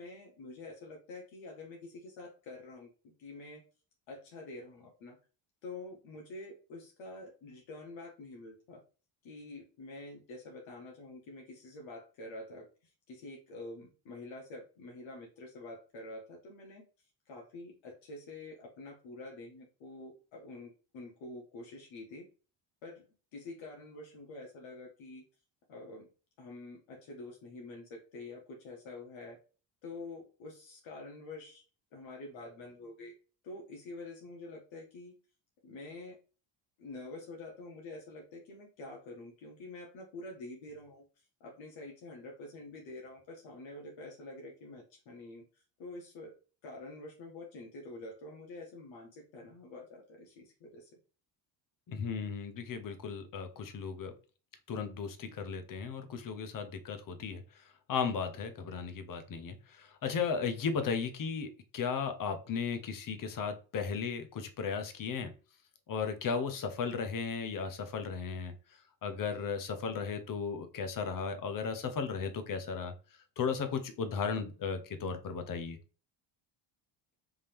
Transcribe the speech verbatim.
में मुझे ऐसा लगता है कि अगर मैं किसी के साथ कर रहा हूँ कि मैं अच्छा दे रहा हूँ अपना, तो मुझे उसका रिटर्न बैक नहीं मिलता। कि मैं जैसा बताना चाहूँ कि मैं किसी से बात कर रहा था, किसी एक अ, महिला से महिला मित्र से बात कर रहा था, तो मैंने काफ़ी अच्छे से अपना पूरा देने को अ, उन उनको कोशिश की थी। पर किसी कारणवश उनको ऐसा लगा कि अ, हम अच्छे दोस्त नहीं बन सकते या कुछ ऐसा हुआ है, तो उस कारणवश हमारी बात बंद हो गई। तो इसी वजह से मुझे लगता है कि मैं नर्वस हो जाता हूँ, मुझे ऐसा लगता है कि मैं क्या करूँ? क्योंकि मैं अपना पूरा दे भी रहा हूँ, अपनी साइड से हंड्रेड परसेंट भी दे रहा हूँ, पर सामने वाले को ऐसा लग रहा है कि मैं अच्छा नहीं हूँ। तो इस कारणवश मैं बहुत चिंतित हो जाता हूँ, मुझे ऐसे मानसिक तनाव आ जाता है इस चीज़ की वजह से। हुँ, देखिए बिल्कुल अ, कुछ लोग तुरंत दोस्ती कर लेते हैं और कुछ लोगों के साथ दिक्कत होती है। आम बात है, घबराने की बात नहीं है। अच्छा ये बताइए कि क्या आपने किसी के साथ पहले कुछ प्रयास किए हैं? और क्या वो सफल रहे हैं या असफल रहे हैं? अगर सफल रहे तो कैसा रहा? अगर असफल रहे तो कैसा रहा? थोड़ा-सा कुछ उदाहरण अ, के तौर पर बताइए।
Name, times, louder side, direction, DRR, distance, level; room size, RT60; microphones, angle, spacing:
voice 1, 0.0-3.6 4.1-5.2 5.6-8.8 9.2-12.7 13.1-16.8 17.3-22.3 22.8-23.0 23.3-25.2 25.7-26.1 26.4-29.4 29.8-31.6 31.9-33.1 33.4-35.1 35.6-36.2 36.8-46.4 46.6-50.9, left 2 dB, 75° left, 0 dB, 1.1 m, -47 dB
voice 2, 51.9-54.1 54.7-65.3 65.9-68.5 69.0-72.9 73.4-75.8, left 5 dB, 45° left, 8 dB, 0.8 m, -35 dB
3.6 x 2.8 x 3.4 m, 0.36 s
cardioid pair, 100°, 48 cm